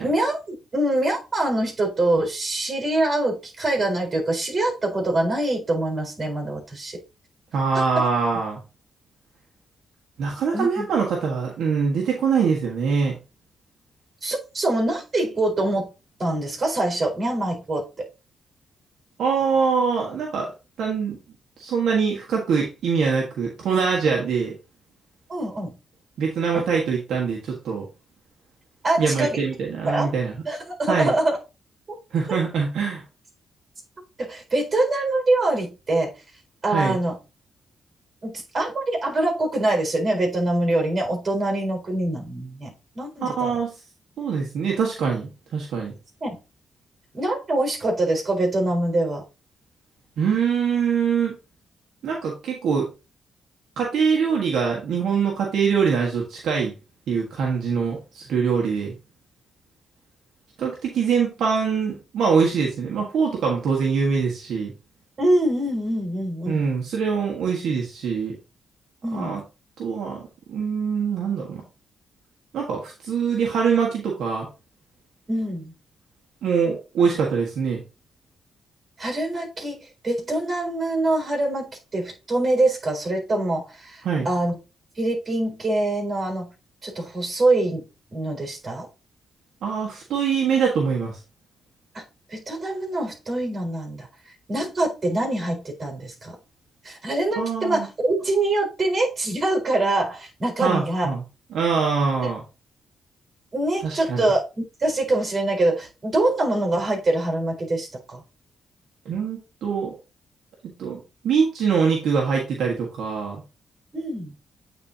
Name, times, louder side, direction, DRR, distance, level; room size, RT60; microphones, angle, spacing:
voice 1, 0.0-7.0 10.5-10.9 14.2-15.9 16.2-17.8 25.3-25.8 26.5-26.6 28.8-29.4 29.8-30.1 30.4-31.4 31.9-32.0 34.2-36.1 36.6-37.2 38.2-43.5 46.2-46.4 47.1-49.2 65.2-66.7 69.0-69.4 75.3-75.7 79.0-79.8 80.0-84.5 85.0-86.5 86.8-87.8 88.1-88.9 91.9-92.0 92.3-94.1 94.5-96.4 96.8-101.1 102.2-102.3 103.5-104.4 104.8-108.2 113.9-114.3, right 2 dB, 40° right, 1 dB, 4.4 m, -24 dB
voice 2, 7.5-8.6 10.2-13.2 19.2-20.5 20.8-21.2 21.6-24.6 26.2-27.9 29.0-30.3 30.9-31.1 32.1-33.0 36.7-37.0 43.2-43.7 44.2-45.9 50.2-51.3 52.0-52.9 53.8-56.7 57.1-58.9 60.6-64.7 66.4-68.4 69.1-69.4 69.8-70.2 70.5-71.6 72.5-74.5 76.4-77.8 84.0-84.3 89.6-91.2 97.4-97.9 100.6-101.2 101.5-102.4 103.8-104.2 109.0-110.0 110.8-111.0 111.2-113.4, right 6 dB, 80° right, -2 dB, 1.5 m, -23 dB
8.9 x 4.3 x 2.8 m, 0.28 s
cardioid pair, 65°, 0 cm